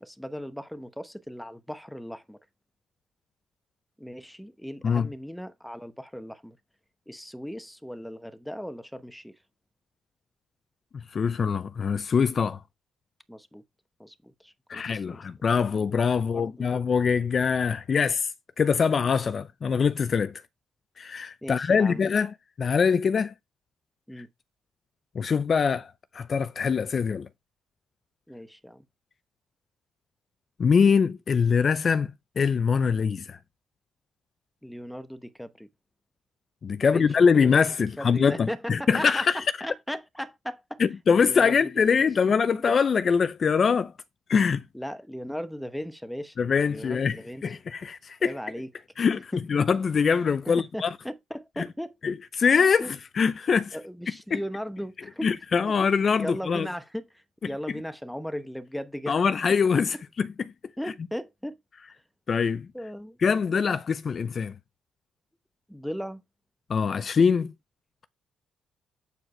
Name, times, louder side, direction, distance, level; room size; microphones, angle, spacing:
voice 1, 0.0-2.4 4.0-6.6 7.1-9.4 13.3-13.6 14.0-15.2 16.2-16.8 21.4-22.0 24.1-24.3 28.3-28.8 34.6-35.7 36.8-39.3 39.6-40.8 41.2-42.6 44.7-46.4 46.7-47.4 48.2-48.7 49.3-49.4 50.5-52.0 52.8-52.9 53.7-55.3 55.7-59.2 59.5-59.6 60.8-61.6 61.9-62.0 62.7-63.2 65.7-66.2, equal, ahead, 1.0 m, -37 dB
voice 2, 11.1-12.6 14.7-18.3 18.6-20.4 21.0-22.3 22.6-23.3 25.1-27.3 30.6-33.4 36.6-39.4 40.8-43.9 44.3-44.6 46.4-47.2 47.4-48.3 49.0-50.9 51.6-51.7 52.0-53.8 54.3-54.4 55.2-56.7 59.1-60.3 62.3-62.7 63.2-64.5 66.7-67.5, left 6 dB, 45° left, 0.5 m, -23 dB
8.2 x 4.7 x 4.4 m
cardioid pair, 90°, 0 cm